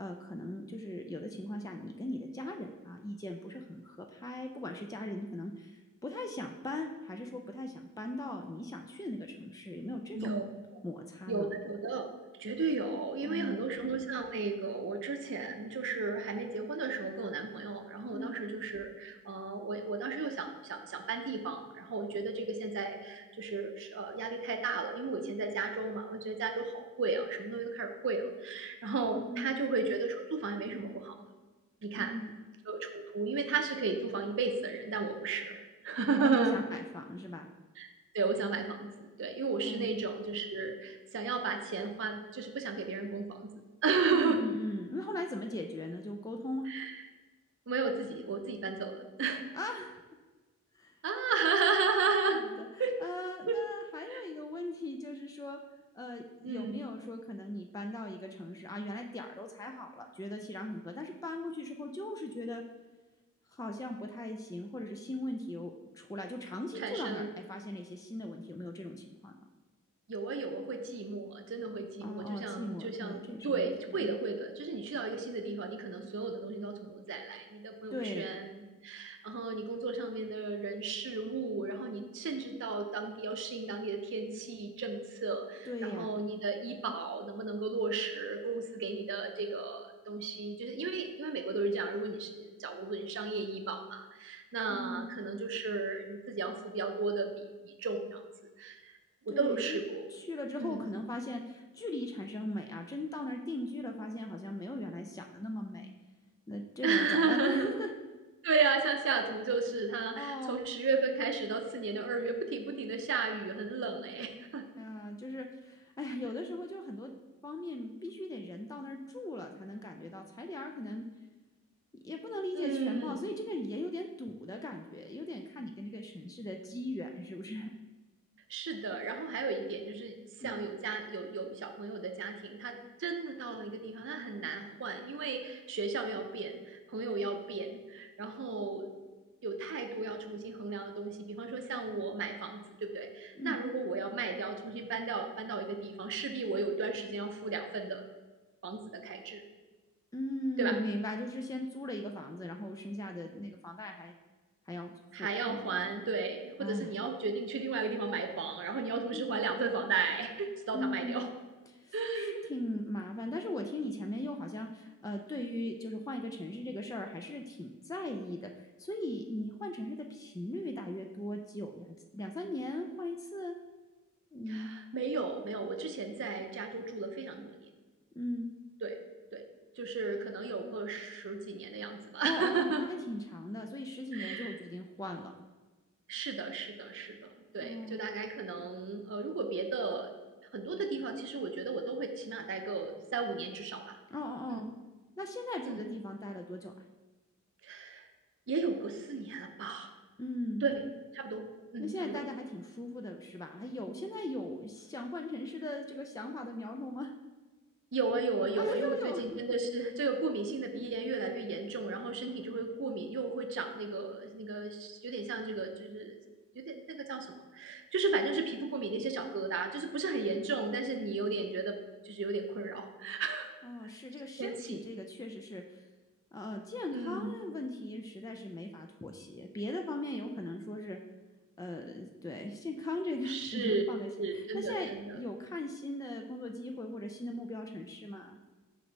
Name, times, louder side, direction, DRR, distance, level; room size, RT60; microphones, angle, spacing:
voice 1, 0.0-5.7 6.0-10.3 10.8-11.5 13.2-13.7 18.1-18.2 29.3-29.5 32.0-32.4 36.2-37.5 39.6-39.9 44.1-46.7 49.5-50.0 50.8-50.9 52.3-52.7 53.0-55.6 56.0-62.6 63.6-69.3 72.0-73.7 74.0-74.2 77.9-78.2 85.7-86.2 94.7-95.1 99.3-99.8 100.1-105.9 106.5-107.9 110.2-110.6 114.8-117.1 117.4-121.0 122.0-127.7 130.4-130.6 143.3-143.6 150.1-154.1 154.7-154.9 155.2-155.9 156.6-156.9 159.1-159.4 160.7-161.2 161.7-173.6 174.3-174.7 178.2-178.5 182.2-185.3 187.6-188.1 194.1-194.7 195.2-196.7 200.2-200.6 201.8-207.1 208.6-209.4 212.3-212.6 223.6-225.6 226.3-231.0 231.6-238.4, left 1 dB, 15° left, 4 dB, 0.3 m, -39 dB
voice 2, 11.3-12.1 12.4-31.2 31.8-32.1 32.7-36.6 37.8-43.5 43.8-44.4 46.7-47.0 47.7-49.4 51.0-52.4 52.8-52.9 53.5-53.6 54.1-54.2 56.4-56.9 66.7-67.3 70.1-98.2 98.6-99.0 99.3-100.0 100.6-100.8 106.8-107.7 108.4-114.7 122.5-123.2 128.5-138.9 139.4-148.0 148.6-149.5 150.6-150.8 155.1-161.3 161.9-162.4 174.5-177.7 178.8-179.0 179.3-179.4 179.8-182.8 184.1-184.6 186.1-190.1 190.5-194.0 194.5-194.6 195.6-195.8 197.6-198.1 198.5-199.9 200.6-200.8 201.1-201.4 201.7-202.2 207.9-216.2 216.5-221.8 222.0-223.5 224.4-224.8 226.9-227.4 233.3-233.8 234.2-235.2, right 4 dB, 55° right, 6 dB, 0.6 m, -34 dB
5.9 x 5.3 x 3.1 m, 1.2 s
head